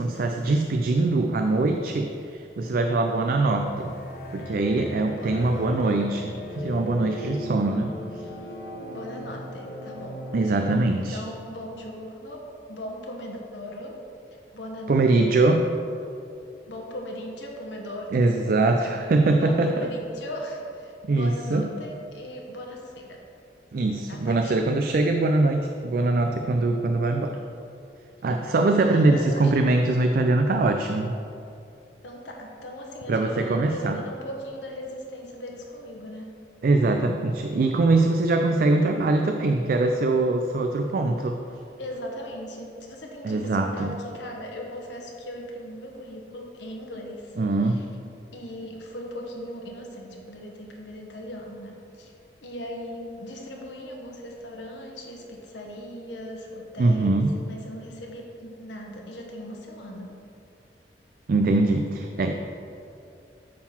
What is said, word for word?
você está se despedindo à noite, você vai falar boa notte, porque aí é, tem uma boa noite. Seria uma boa noite de sono, né? Boa notte, tá bom. Exatamente. Então, bom giorno, bom pomodoro, pomeriggio. Bom pomeriggio, pomodoro. Exato. Bom pomeriggio, isso. Boa notte e buonasera. Isso. Buonasera quando chega e boa noite, boa notte quando, quando vai embora. Ah, só você aprender esses cumprimentos no italiano tá ótimo. Então tá. Então assim, pra você começar. Exatamente. E com isso você já consegue um trabalho também, que era seu, seu outro ponto. Exatamente. Se você tem que Exato. Aqui, cara, eu confesso que eu imprimi meu currículo em inglês. Hum. E foi um pouquinho inocente, eu poderia ter imprimido em italiano, né? E aí distribuí em alguns restaurantes, pizzarias, hotéis, uhum. mas eu não recebi nada. E já tem uma semana. Entendi. É.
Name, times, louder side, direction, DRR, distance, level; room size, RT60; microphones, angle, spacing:
voice 1, 0.0-3.9 4.3-8.3 10.3-11.2 14.9-15.6 18.1-19.8 21.0-21.7 23.7-27.4 28.2-31.2 33.1-34.0 36.6-41.4 43.2-43.9 47.4-47.8 56.8-57.4 61.3-62.3, right 2 dB, 55° right, 4 dB, 0.4 m, -22 dB
sound 1, 3.6-10.5, left 1 dB, 60° left, 0.8 m, -38 dB
voice 2, 5.1-5.7 8.9-10.2 11.0-14.0 14.5-15.3 16.7-18.9 19.3-23.2 24.1-24.5 28.8-29.6 32.0-36.3 41.8-47.4 47.6-47.8 48.3-52.1 52.4-60.1, equal, 85° left, 0 dB, 1.1 m, -38 dB
8.5 x 3.9 x 5.9 m, 2.6 s
head